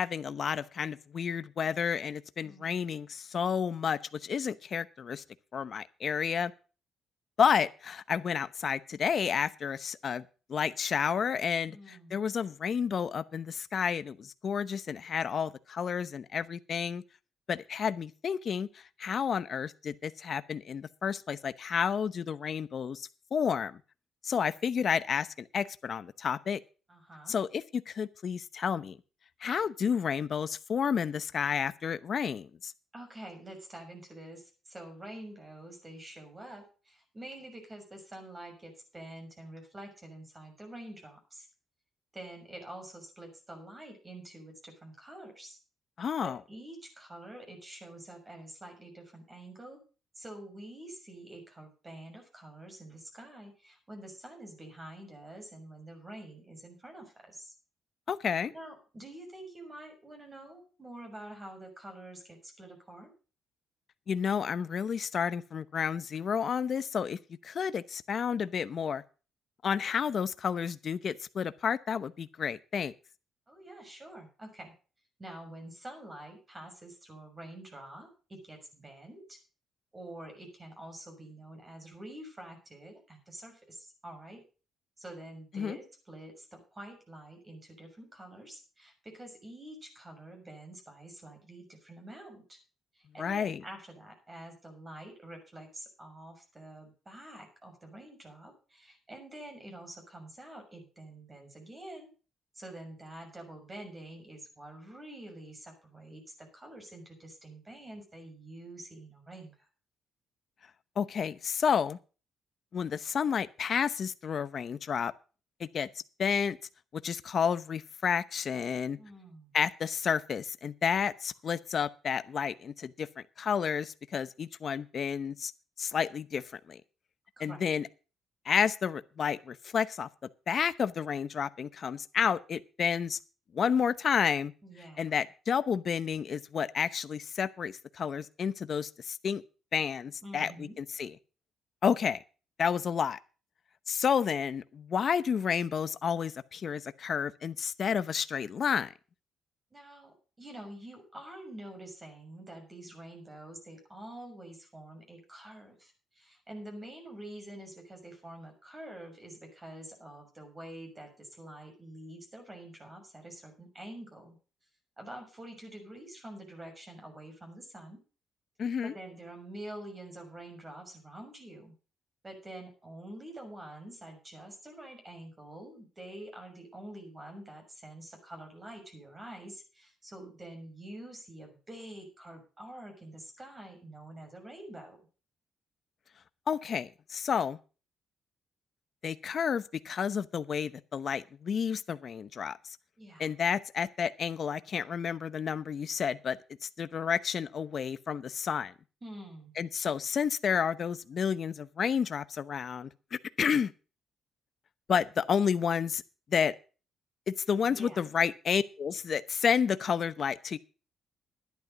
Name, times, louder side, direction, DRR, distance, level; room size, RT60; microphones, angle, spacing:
voice 1, 0.0-5.2 5.5-6.5 7.4-10.2 10.5-17.0 17.5-23.8 24.2-26.6 27.3-29.0 29.4-32.7 46.0-46.4 58.1-58.5 64.1-69.0 69.6-72.9 85.5-85.8 93.2-93.6 111.0-112.0 112.7-115.1 115.6-115.9 116.2-116.6 117.0-119.0 119.5-125.5 125.8-126.8 127.4-127.9 128.4-130.1 130.5-133.2 133.5-134.5 135.0-139.4 139.7-140.5 140.8-141.1 141.8-142.2 142.6-143.2 143.9-148.9 168.6-168.9 186.5-187.6 189.0-192.6 193.2-198.7 199.6-203.7 204.9-206.0 206.3-206.5 207.3-210.6, left 7 dB, 50° left, 14 dB, 0.9 m, -31 dB
voice 2, 2.4-2.8 11.7-12.2 26.9-27.4 32.9-41.5 42.1-45.6 46.2-49.8 50.1-57.5 58.5-63.1 73.5-74.7 75.2-79.4 79.9-84.4 85.0-92.6 92.9-102.1 102.5-109.7 119.0-119.6 127.4-127.6 134.6-135.1 140.2-140.8 149.7-164.4 165.0-168.0 168.8-171.7 172.2-185.0 193.0-193.3 199.0-199.5 207.6-208.0, right 1 dB, 25° right, 4 dB, 6.4 m, -47 dB
12.0 x 10.5 x 5.2 m, 0.35 s
cardioid pair, 90°, 0 cm